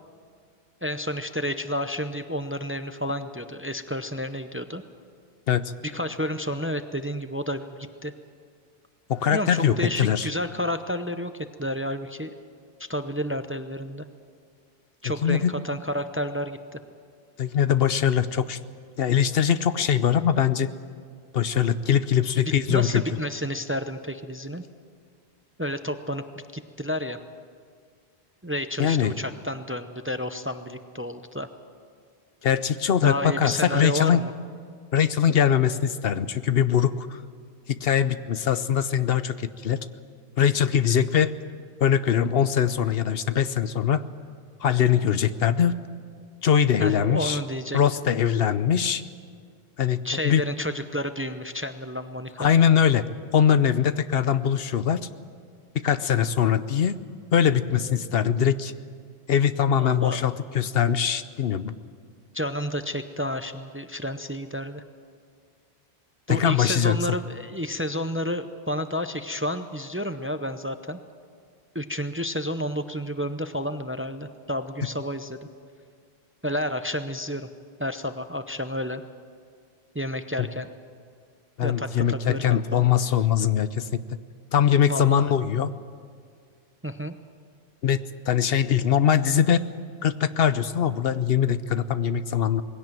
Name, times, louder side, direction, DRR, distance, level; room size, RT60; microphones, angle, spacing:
voice 1, 0.8-4.8 5.8-8.1 9.3-12.3 12.8-14.1 15.0-16.8 22.7-24.6 25.6-26.2 26.5-27.2 28.4-31.5 33.0-34.3 46.8-47.8 50.0-52.6 59.8-60.2 62.3-64.8 66.3-71.0 71.7-75.4 76.4-77.5 77.8-79.0 79.9-80.7 81.6-82.8 84.9-85.3 86.8-87.1, equal, 15° right, 9 dB, 0.6 m, -30 dB
voice 2, 9.1-10.3 15.0-15.5 17.4-18.6 19.0-20.7 21.3-23.0 28.8-29.1 32.4-34.2 34.9-37.2 37.7-39.9 40.4-41.3 41.8-44.0 44.6-45.8 46.4-47.4 47.7-49.0 49.8-50.4 52.4-53.1 53.3-55.1 55.7-57.0 57.3-58.7 59.3-61.7 66.3-67.0 81.6-84.0 84.5-85.7 87.8-89.6 90.0-92.6, left 8 dB, 70° left, 13 dB, 0.9 m, -22 dB
20.5 x 16.5 x 9.0 m, 2.1 s
omnidirectional pair, 1.0 m